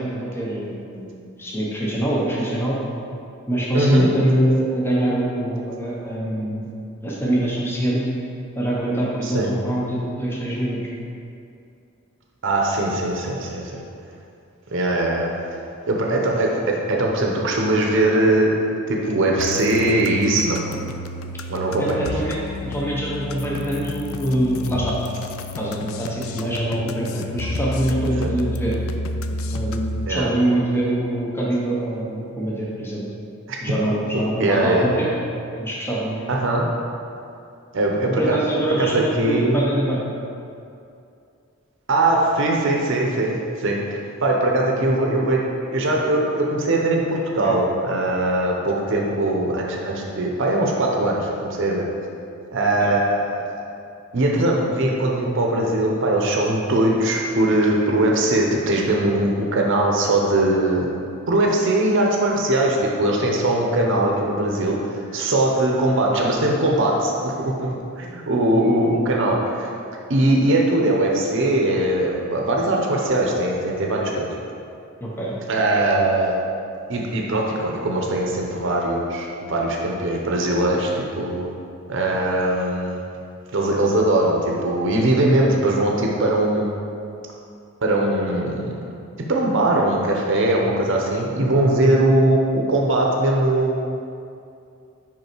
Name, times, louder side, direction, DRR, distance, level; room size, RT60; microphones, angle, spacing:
voice 1, 0.0-2.8 3.5-6.7 7.0-8.1 8.5-10.8 21.8-25.2 25.6-28.8 29.5-33.0 33.6-35.1 35.6-36.2 38.2-40.1 47.4-47.5 52.8-52.9 75.0-75.4, right 1 dB, 10° left, -5 dB, 1.0 m, -24 dB
voice 2, 3.7-4.1 9.2-9.5 12.4-13.8 14.7-15.3 15.9-18.6 18.9-20.6 21.5-22.0 28.2-28.3 30.1-30.3 33.5-33.6 34.4-35.0 36.3-36.6 37.7-38.4 38.8-39.6 41.9-45.4 45.7-51.9 52.5-53.5 54.1-60.9 61.3-69.7 70.1-74.3 75.5-76.3 76.9-81.5 81.9-83.0 83.5-86.8 87.8-88.8 89.3-93.8, right 1 dB, 60° right, -1 dB, 0.8 m, -21 dB
sound 1, 19.4-30.1, left 2 dB, 75° left, 0.4 m, -30 dB
5.4 x 5.3 x 4.6 m, 2.5 s
head